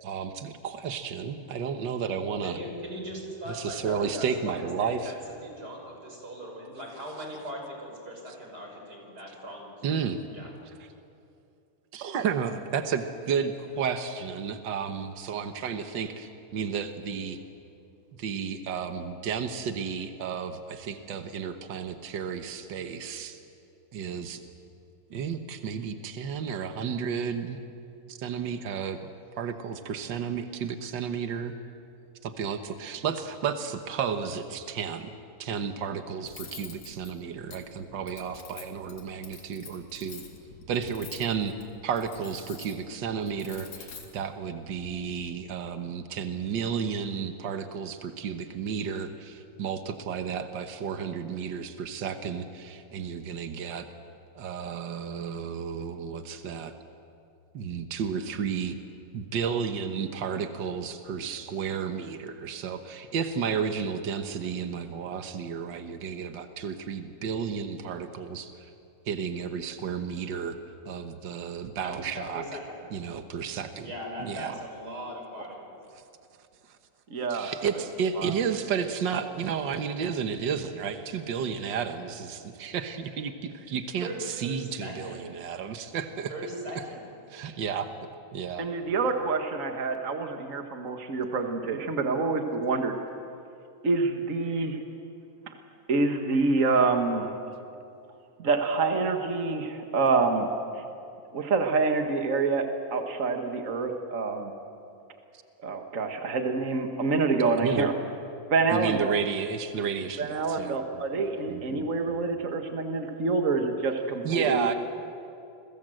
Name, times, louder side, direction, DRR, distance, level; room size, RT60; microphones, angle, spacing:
voice 1, 0.0-2.6 3.5-5.1 9.8-10.2 10.8-10.9 11.9-17.4 18.2-23.4 23.9-24.4 25.1-27.6 28.1-29.0 29.4-31.5 32.2-35.1 35.4-40.2 40.7-41.5 41.8-53.9 54.3-56.7 57.5-58.8 59.1-68.5 69.1-70.6 70.8-72.4 72.9-73.9 74.2-74.5 75.9-76.0 77.3-86.3 87.3-87.9 88.3-88.7 107.6-107.9 108.7-111.0 111.5-111.9 114.2-114.7, right 7 dB, 85° right, 7 dB, 1.0 m, -32 dB
voice 2, 2.4-9.7 10.3-10.5 71.8-72.9 73.8-75.8 84.0-85.3 86.3-87.1, equal, 25° right, 1 dB, 6.3 m, -39 dB
Cutlery silverware, 36.2-44.9, left 5 dB, 55° left, 3.5 m, -48 dB
voice 3, 77.1-77.5 78.2-78.3 88.6-92.9 93.8-94.8 95.9-97.3 98.4-100.5 100.8-100.9 101.3-104.5 105.6-107.9 108.5-109.1 110.2-114.7, right 4 dB, 50° right, 4 dB, 0.9 m, -27 dB
30.0 x 22.0 x 7.8 m, 2.6 s
omnidirectional pair, 3.9 m